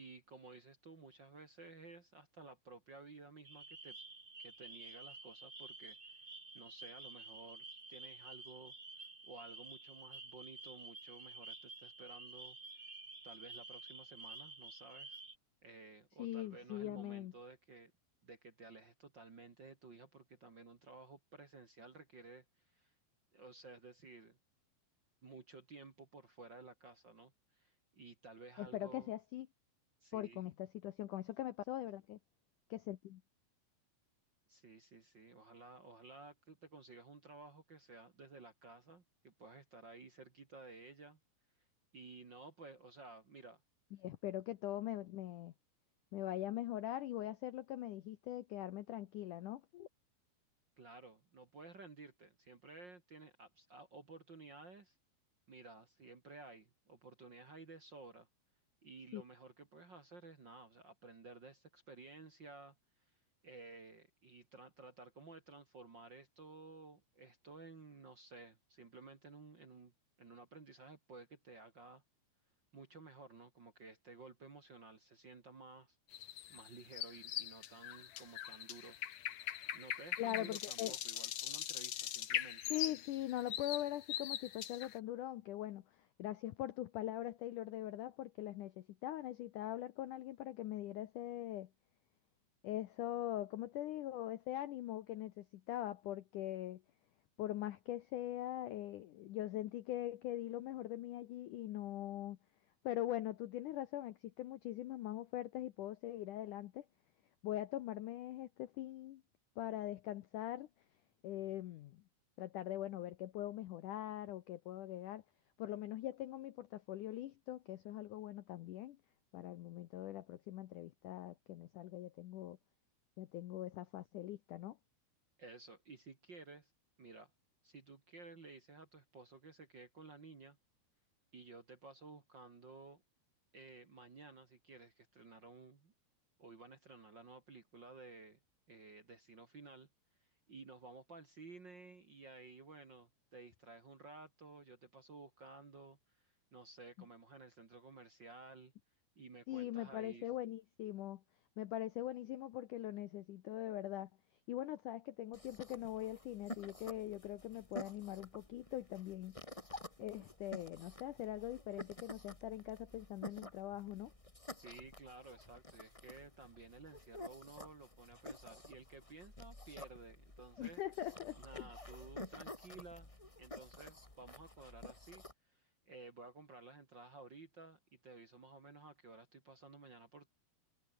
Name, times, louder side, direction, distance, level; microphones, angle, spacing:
voice 1, 0.0-4.0 4.4-6.3 6.5-8.7 9.2-12.6 13.2-15.2 15.6-17.9 18.2-22.4 22.7-22.9 23.3-24.4 25.2-29.1 30.0-30.4 34.5-41.2 41.9-43.6 50.8-55.0 55.5-58.3 58.8-62.8 63.4-69.9 70.2-72.0 72.7-76.0 76.5-79.0 79.7-82.7 125.4-126.7 127.0-127.3 127.6-130.6 131.3-133.0 133.5-135.9 136.4-138.4 138.7-139.9 140.2-146.0 146.2-148.7 149.2-150.3 164.6-170.8 171.3-173.1 173.4-180.3, right 3 dB, 40° right, 1.8 m, -55 dB
sound 1, 3.4-15.3, right 3 dB, 20° right, 1.3 m, -52 dB
voice 2, 16.2-17.3 28.6-29.5 30.1-32.2 32.7-33.2 44.0-45.5 46.1-49.9 59.1-59.2 80.2-80.9 82.7-91.7 92.6-96.8 97.4-102.4 102.8-106.9 107.4-109.2 109.6-110.7 111.2-112.0 112.4-115.2 115.6-119.0 119.3-122.6 123.2-124.8 149.5-151.2 151.6-154.1 154.5-159.4 160.0-164.1 170.6-171.7, left 13 dB, 90° left, 1.8 m, -42 dB
sound 2, 76.1-85.0, left 11 dB, 60° left, 2.0 m, -42 dB
sound 3, 155.3-175.3, left 1 dB, 10° left, 2.1 m, -51 dB
omnidirectional pair, 4.9 m